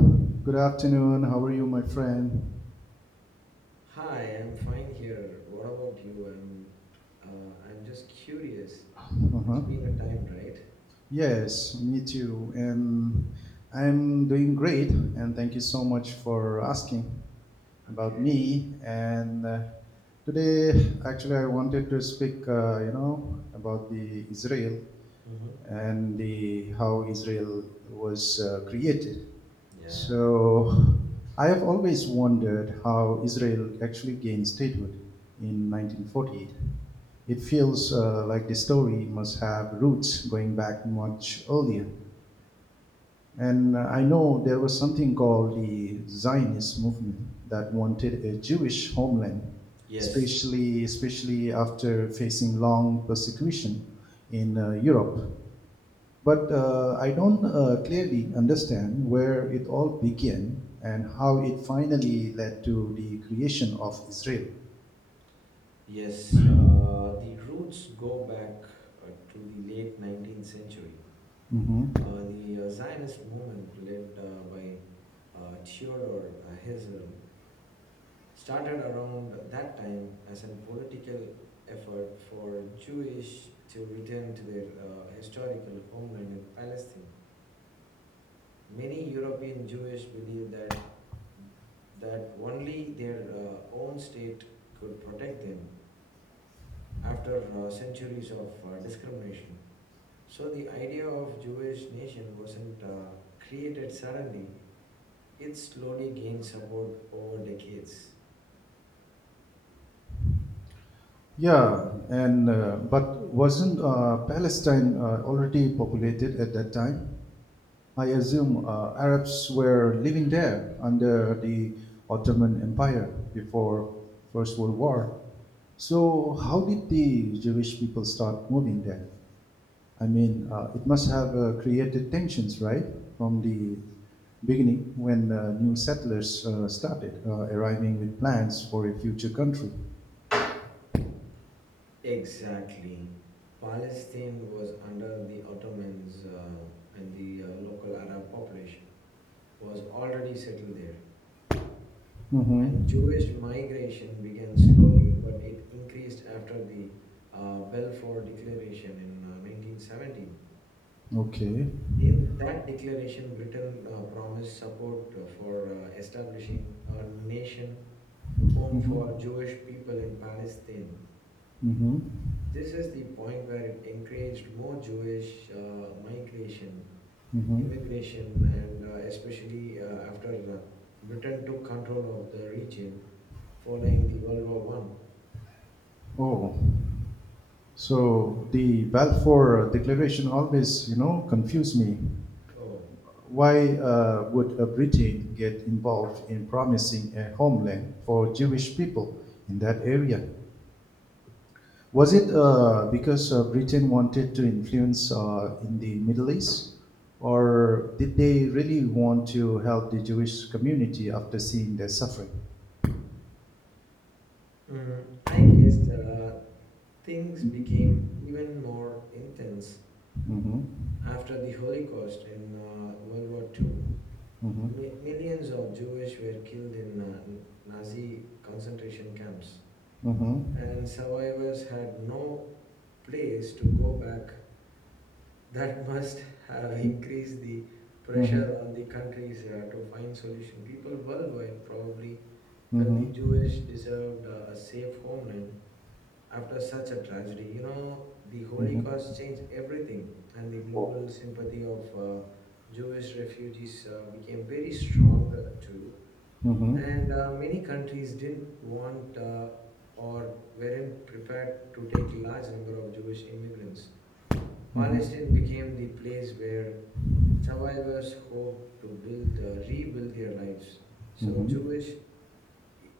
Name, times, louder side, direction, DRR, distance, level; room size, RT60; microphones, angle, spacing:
voice 1, 0.0-2.5 9.0-10.0 11.1-17.1 17.9-19.6 20.3-24.8 25.6-29.2 29.9-31.0 31.4-34.9 35.4-36.7 37.3-41.9 43.3-49.4 50.1-53.8 54.3-55.3 56.2-64.5 66.3-66.9 71.5-71.9 96.9-97.1 110.2-110.4 111.4-117.1 118.0-121.7 122.1-123.8 124.3-125.1 125.8-129.0 130.0-132.8 133.2-133.8 134.4-139.7 140.3-140.7 152.3-153.1 154.5-155.1 161.1-162.2 166.5-166.6 168.2-169.0 171.6-172.5 177.3-177.7 178.4-178.5 183.8-184.0 186.1-187.1 187.8-192.1 193.2-199.1 199.5-200.2 201.9-206.6 207.2-212.3 215.3-215.8 217.7-218.0 220.2-221.1 223.6-223.7 224.4-224.7 230.0-230.6 233.6-233.9 238.1-238.4 242.7-243.5 248.6-248.8 250.7-250.9 254.9-255.2 256.4-257.1 264.7-265.0 265.3-265.4 267.0-267.5 271.2-271.6, equal, ahead, 2 dB, 0.3 m, -24 dB
voice 2, 3.9-6.7 7.2-8.8 9.5-10.7 17.8-18.3 25.2-25.6 29.7-30.3 49.9-50.3 65.9-71.0 72.0-74.8 75.3-77.2 78.4-81.3 81.7-87.1 88.7-90.8 91.4-91.5 91.9-94.3 94.7-95.7 97.0-99.6 100.3-104.5 105.4-108.1 142.0-143.1 143.6-148.8 149.6-151.0 152.6-156.9 157.3-160.4 162.0-167.8 168.5-171.0 172.5-176.9 177.6-180.6 181.0-183.0 183.6-185.0 192.5-192.9 214.7-216.4 217.0-219.8 221.0-223.8 224.6-229.6 230.5-232.4 233.0-234.4 235.5-237.6 238.0-242.2 242.8-245.5 246.3-252.2 252.7-256.0 256.7-259.5 260.0-263.9 264.7-266.8 267.4-270.8 271.2-272.0, right 1 dB, 90° right, 2 dB, 1.2 m, -37 dB
9.9 x 4.2 x 3.0 m, 0.88 s
head